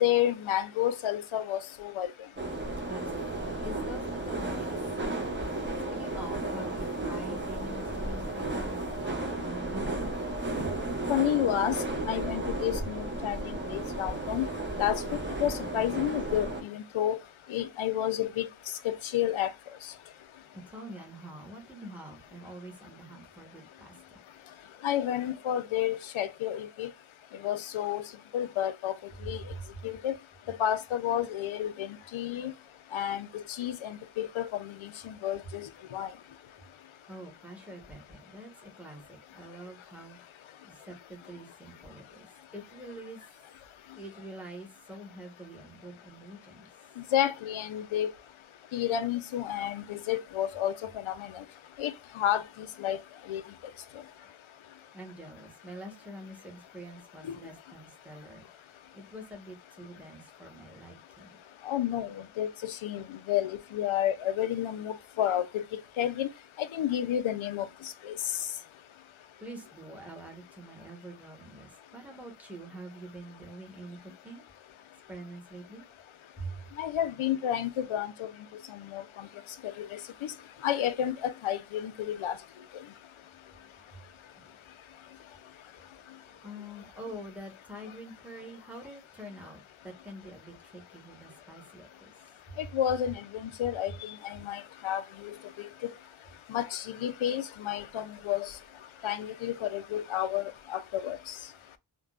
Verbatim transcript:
Their mango salsa was so vibrant. Absolutely. Discuss the countries. Speaking of, have you tried any food recently? Funny you ask, I went to this new chanting place downtown last week. It was surprisingly good, even though I I was a bit skeptical at first. Italian, huh? What did you have? I'm always on the hunt for good pasta. I went for their Shakio epic. It was so simple but perfectly executed. The pasta was al dente and the cheese and the pepper combination was just divine. Oh, cashew e pepe. That's a classic. I love how deceptively simple it is. It relies, it relies so heavily on good ingredients. Exactly, and the tiramisu and dessert was also phenomenal. It had this light airy texture. I'm jealous. My last tiramisu experience was less than stellar. It was a bit too dense for my liking. Oh no, that's a shame. Well, if you are ever in the mood for authentic Italian, I can give you the name of this place. Please do. I'll add it to my ever-growing list. What about you? Have you been doing any cooking experiments lately? I have been trying to branch out into some more complex curry recipes. I attempted a Thai green curry last weekend. Um, oh, the Thai green curry. How did it turn out? That can be a bit tricky with the spicy lettuce. It was an adventure. I think I might have used a bit much chili paste. My tongue was tingling for a good hour afterwards.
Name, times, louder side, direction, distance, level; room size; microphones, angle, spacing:
voice 1, 0.0-2.1 11.1-11.8 12.1-14.5 14.8-15.0 15.4-17.2 17.5-18.5 18.8-19.5 24.8-26.9 27.4-28.0 28.3-28.9 29.3-29.4 29.8-30.1 30.5-32.5 32.9-36.1 47.1-48.1 48.7-51.4 51.8-53.0 53.3-53.4 61.7-66.3 66.7-67.7 68.1-68.2 76.8-78.3 78.7-79.0 79.8-80.3 80.6-82.4 92.7-95.4 95.8-95.9 96.5-98.5 99.0-101.3, left 11 dB, 80° left, 0.5 m, -30 dB
sound 1, 2.4-16.6, right 2 dB, 25° right, 0.7 m, -34 dB
voice 2, 2.9-4.9 5.5-10.2 10.6-10.8 20.5-24.2 37.1-42.3 42.5-43.2 43.9-46.7 54.9-58.4 58.9-61.4 69.4-74.4 75.1-75.9 76.4-76.6 83.5-83.9 84.4-84.6 85.8-92.1, right 1 dB, 5° right, 1.0 m, -46 dB
3.5 x 2.3 x 2.3 m
wide cardioid pair, 115°, 47 cm